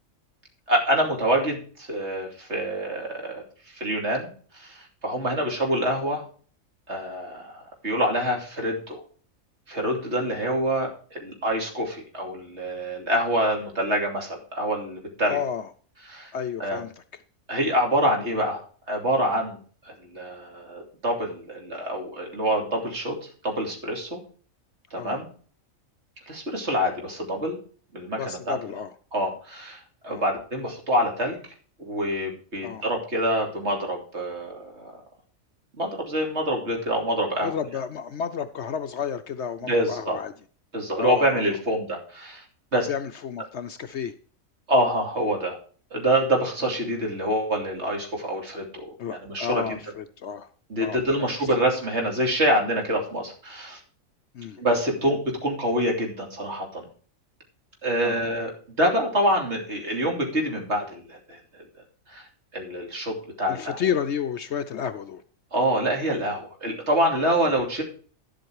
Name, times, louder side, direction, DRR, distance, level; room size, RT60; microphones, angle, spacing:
voice 1, 0.7-3.4 3.8-4.3 4.5-4.8 5.0-6.2 6.9-9.0 9.7-15.4 16.1-16.3 16.6-16.8 17.5-18.6 18.9-19.6 19.8-23.2 23.4-24.2 24.9-25.3 26.3-27.6 27.9-28.6 29.1-29.8 30.0-31.4 31.8-35.0 35.8-37.6 39.6-40.2 40.7-42.4 42.7-42.9 44.7-45.6 45.9-49.8 50.7-53.8 54.6-56.9 57.8-58.5 58.8-61.4 62.1-62.2 62.5-63.9 65.5-67.8, equal, 50° right, 1 dB, 3.1 m, -26 dB
voice 2, 15.3-15.6 16.3-16.9 25.0-25.2 28.2-28.9 30.1-30.2 32.6-32.9 37.4-40.3 41.0-41.5 42.9-44.1 49.0-50.5 50.8-51.3 54.3-54.6 58.0-58.2 63.5-65.2, left 8 dB, 60° left, 11 dB, 0.9 m, -31 dB
11.0 x 7.9 x 4.7 m, 0.42 s
omnidirectional pair, 1.4 m